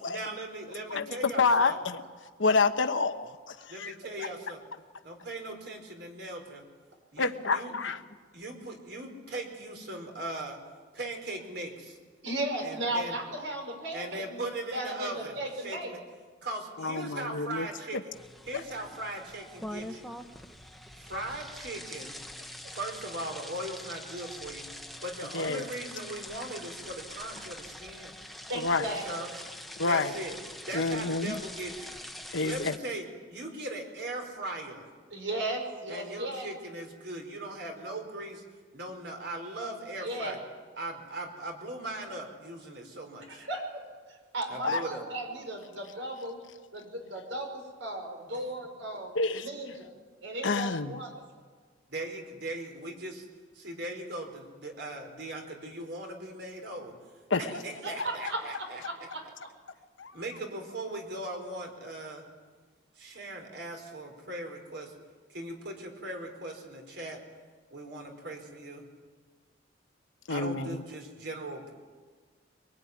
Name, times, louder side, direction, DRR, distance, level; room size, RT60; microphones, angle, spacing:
voice 1, 0.0-1.8 3.7-4.6 5.0-6.6 7.1-7.9 8.3-10.6 10.9-12.0 12.6-13.2 13.9-16.0 16.4-18.0 18.5-20.1 21.0-22.2 22.7-24.6 25.0-28.1 28.8-29.3 29.9-30.4 30.7-32.0 32.4-34.9 35.9-38.4 38.7-40.4 40.8-43.4 44.5-45.0 51.9-53.3 53.5-56.9 57.5-59.1 60.1-62.2 63.0-64.9 65.3-67.2 67.7-68.9 70.3-71.7, right 1 dB, 65° right, 3 dB, 4.7 m, -39 dB
voice 2, 0.9-2.0 2.4-3.9 4.2-4.3 7.2-8.0 16.8-17.7 17.9-18.0 18.5-18.6 25.3-25.6 28.5-28.9 29.8-30.1 30.7-31.4 32.3-32.8 44.6-44.8 49.1-49.5 50.4-51.0 57.3-57.4 60.0-60.1 70.3-70.8, left 4 dB, 90° left, 8 dB, 1.1 m, -28 dB
voice 3, 12.2-15.9 28.5-29.4 35.1-36.5 40.0-40.3 43.4-43.6 44.3-46.4 46.7-49.9 50.2-51.1 57.8-58.4 58.9-59.0, right 1 dB, 90° right, 3 dB, 5.6 m, -35 dB
sound 1, 18.1-32.8, left 1 dB, ahead, 1.0 m, -44 dB
24.0 x 20.5 x 9.7 m, 1.5 s
head